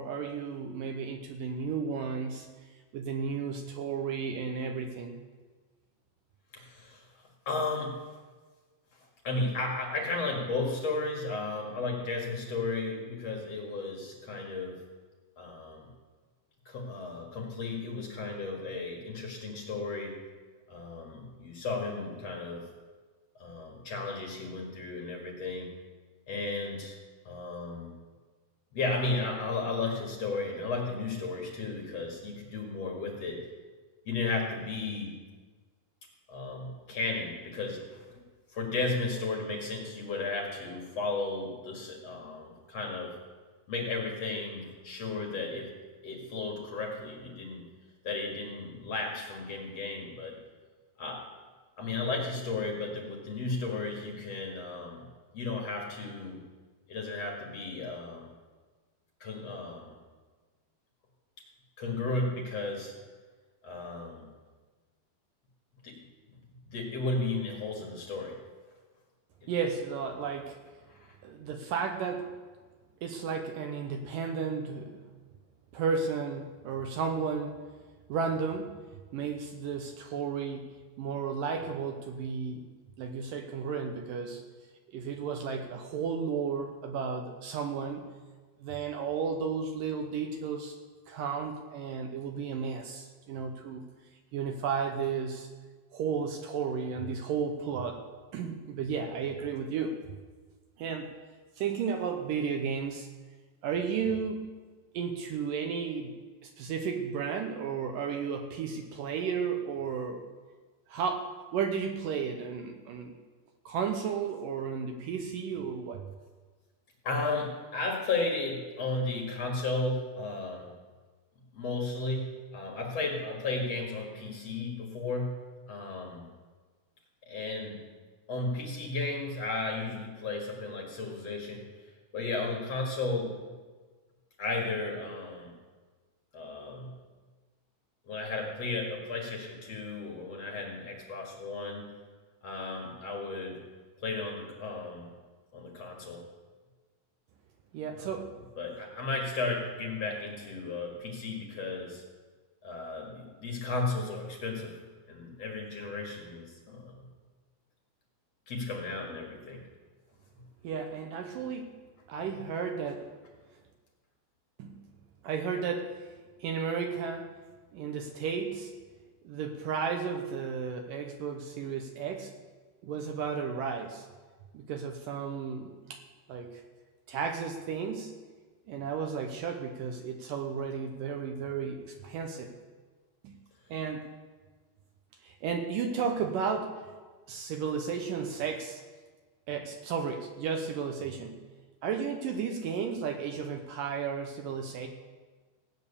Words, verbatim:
Are you maybe into the new ones with the new story and everything? Um, I mean, I, I, I kind of like both stories. Um, I like Dancing Story because it was kind of um, co- uh, complete. It was kind of a interesting story. Um, you saw him kind of um, challenges he went through and everything, and um, yeah, I mean, I, I, I like the story, and I like the new stories too because you could do more with it. You didn't have to be um, canon because for Desmond's story to make sense, you would have to follow this um, kind of make everything sure that it it flowed correctly. It didn't that it didn't lapse from game to game. But I, I mean, I like the story, but the, with the new stories, you can um, you don't have to. It doesn't have to be um, con- um, congruent because um, the, the, it wouldn't be any holes in the story. Yes, the, like the fact that it's like an independent person or someone random makes the story more likable to be, like you say, congruent. Because if it was like a whole lore about someone, then all those little details count and it will be a mess, you know, to unify this whole story and this whole plot. But yeah, I agree with you. And thinking about video games, are you into any specific brand or are you a P C player or how where do you play it on, on console or on the P C or what? Um, I've played it on the console uh, mostly. Um, I played I played games on P C before, um, and on P C games I usually play something like Civilization. But yeah, on the console, either um, um, when I had a, play, a PlayStation two or when I had an Xbox One, um, I would play it on the um, on the console. Yeah, Um, so but I, I might start getting back into uh, P C because uh, these consoles are expensive, and every generation is, uh, keeps coming out and everything. yeah, and actually I heard that I heard that in America, in the States, the price of the Xbox Series X was about to rise because of some like taxes things. And I was like shocked because it's already very, very expensive. And and you talk about Civilization six. Uh, sorry, just Civilization. Are you into these games like Age of Empires, Civilization?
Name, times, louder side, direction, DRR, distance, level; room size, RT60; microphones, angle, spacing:
voice 1, 0.0-2.5 2.9-5.2 69.5-70.6 71.2-72.3 73.0-75.0 75.7-77.6 78.1-78.8 79.1-82.7 83.0-84.4 84.9-88.1 88.6-90.8 91.1-93.8 94.3-95.5 95.9-98.0 98.3-100.0 100.8-101.1 101.6-103.1 103.6-104.5 104.9-110.2 110.9-113.1 113.7-116.0 147.7-148.4 160.6-161.7 162.1-163.1 164.6-164.9 165.2-166.1 166.4-167.3 167.7-168.7 169.2-172.3 172.8-174.1 174.5-176.0 176.3-176.6 177.1-178.1 178.7-182.5 183.2-183.4 183.7-184.1 185.2-186.9 187.3-188.8 189.5-191.4 191.8-194.9, right 6 dB, 70° right, 5 dB, 2.2 m, -33 dB
voice 2, 6.5-7.0 7.5-8.0 9.2-14.8 15.4-15.9 16.7-20.2 20.7-22.6 23.4-25.7 26.3-27.0 27.2-27.9 28.7-33.4 34.1-35.2 36.3-38.2 38.5-43.1 43.7-45.7 46.0-47.6 48.0-50.4 51.0-51.2 51.8-55.1 55.3-56.4 56.9-58.3 59.2-59.9 61.8-62.9 63.6-64.3 65.8-66.0 66.7-68.4 69.4-69.5 117.0-120.7 121.5-125.4 125.7-126.3 127.3-127.8 128.3-131.6 132.1-133.3 134.4-135.5 136.3-136.9 138.1-141.9 142.4-143.6 144.0-145.1 145.5-146.2 148.0-148.1 148.6-152.0 152.6-154.8 155.1-157.1 158.5-159.7 160.3-160.4, left 3 dB, 50° left, 0 dB, 2.7 m, -34 dB
16.0 x 9.2 x 6.9 m, 1.4 s
omnidirectional pair, 4.4 m